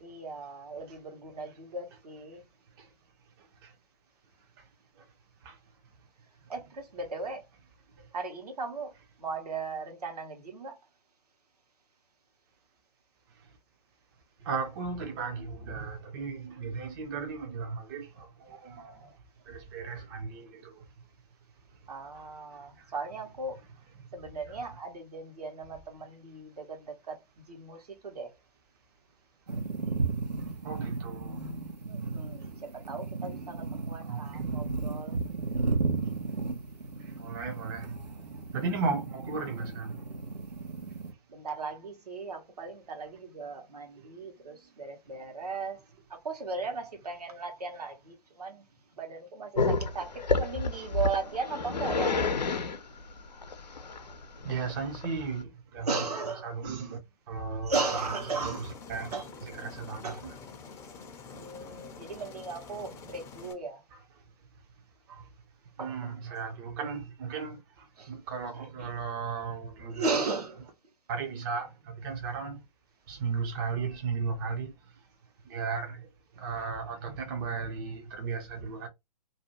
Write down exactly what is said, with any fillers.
Iya, lebih berguna juga sih. Eh, terus B T W, hari ini kamu mau ada rencana nge-gym nggak? Aku tadi pagi udah, tapi biasanya sih ntar nih menjelang maghrib aku mau beres-beres mandi gitu. Ah, soalnya aku sebenarnya ada janjian sama temen di dekat-dekat Jimus itu deh. Oh gitu. Mm-mm, siapa tahu kita bisa ketemuan kan, ngobrol. Boleh, boleh. Berarti ini mau mau keluar nih mas kan? Bentar lagi sih, aku paling bentar lagi juga mandi, terus beres-beres. Aku sebenarnya masih pengen latihan lagi, cuman badanku masih sakit-sakit, tuh mending dibawa latihan apa enggak ya? Biasanya sih jangan dipaksa dulu sih mbak. Kalau masih musik kan, musik kerasa banget. Jadi mending aku break dulu ya. Hmm, saya dulu kan mungkin kalau kalau dulu hari bisa, tapi kan sekarang seminggu sekali, atau seminggu dua kali, biar eh, ototnya kembali terbiasa dulu kan.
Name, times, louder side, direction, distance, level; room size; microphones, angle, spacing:
voice 1, 0.0-2.4 6.5-7.5 8.1-10.8 21.9-23.6 24.1-28.3 31.9-35.2 41.3-45.8 46.1-48.7 49.0-52.4 53.2-53.3 55.8-56.5 57.6-58.7 59.1-59.4 60.0-60.3 60.6-60.7 61.3-63.8 65.8-66.1 68.0-68.1 68.5-68.9 69.9-70.7, right 4 dB, 70° right, 1.1 m, -37 dB
voice 2, 3.4-3.7 4.6-4.7 5.0-5.1 5.4-5.6 14.4-19.2 19.4-20.8 22.5-22.9 29.5-29.6 30.4-31.5 32.4-32.5 34.0-34.5 37.0-38.0 38.5-40.1 54.4-55.9 56.4-57.0 57.3-57.7 58.3-60.3 65.1-65.3 65.8-70.2 71.1-72.6 73.1-74.7 75.5-76.1 76.4-78.9, right 5 dB, 35° right, 0.6 m, -36 dB
sound 1, 29.5-41.1, right 3 dB, 90° right, 0.9 m, -34 dB
Growling, 49.6-55.4, left 3 dB, 85° left, 0.6 m, -30 dB
Aircraft, 57.7-63.5, left 5 dB, 15° left, 0.5 m, -47 dB
2.6 x 2.2 x 2.9 m
figure-of-eight pair, 130°, 21 cm